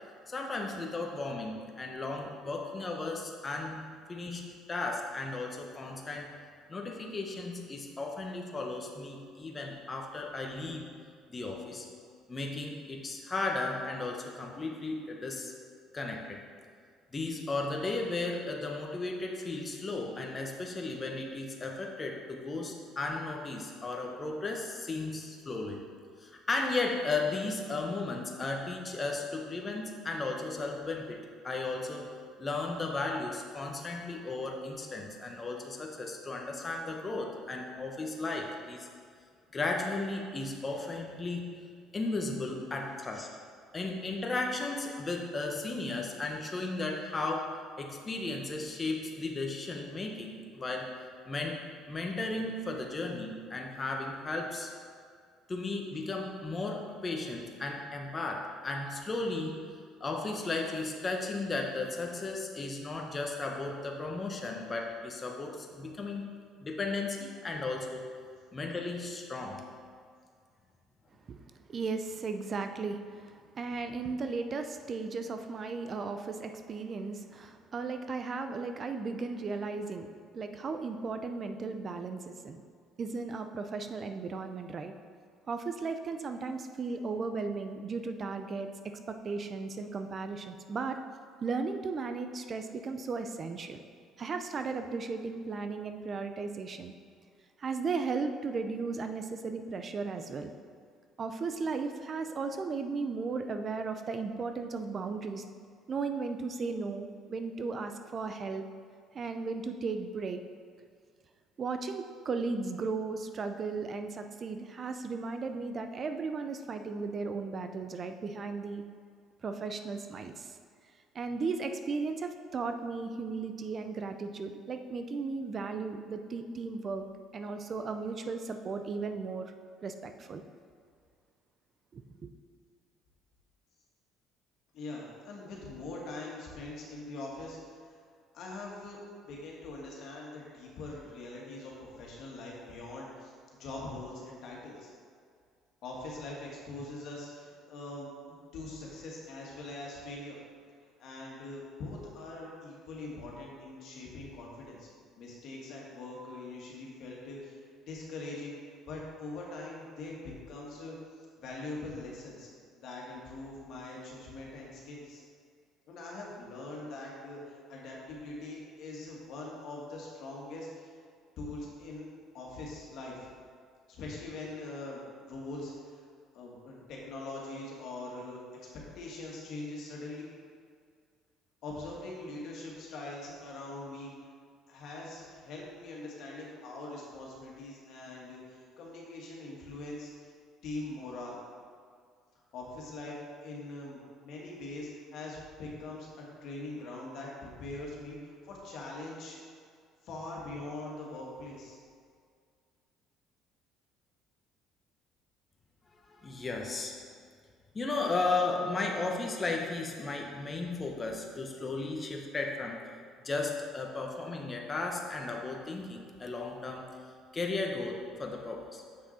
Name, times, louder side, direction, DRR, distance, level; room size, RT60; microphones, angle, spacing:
voice 1, 0.3-6.3 6.7-10.8 11.3-11.9 12.3-15.5 15.9-16.4 17.1-25.8 26.2-32.1 32.4-38.9 39.5-41.6 41.9-43.3 43.7-50.9 51.3-54.7 55.5-59.6 60.0-66.2 66.6-68.0 68.5-69.6 206.1-207.0 207.7-212.8 213.2-216.9 217.3-218.8, left 3 dB, 25° left, 1 dB, 1.1 m, -35 dB
voice 2, 71.7-82.6 83.0-84.9 85.5-88.7 89.1-91.0 91.4-93.8 94.2-96.9 97.6-100.5 101.2-105.4 105.9-108.6 109.1-110.4 111.6-118.8 119.4-120.5 121.1-127.0 127.3-129.5 129.8-130.4 131.9-132.0, right 4 dB, 40° right, 7 dB, 0.5 m, -36 dB
voice 3, 134.7-137.7 138.3-139.0 139.3-143.3 143.6-144.9 145.8-148.1 148.5-150.4 151.0-154.9 155.2-158.5 158.9-161.0 161.4-162.5 162.8-165.2 165.9-170.9 171.4-172.1 172.3-173.3 173.9-176.0 176.3-178.4 179.0-180.3 181.6-184.1 184.7-190.1 190.6-191.4 192.5-199.4 200.0-201.8, left 2 dB, 65° left, -3 dB, 2.0 m, -42 dB
7.6 x 5.9 x 4.2 m, 2.1 s
supercardioid pair, 90°, 0 cm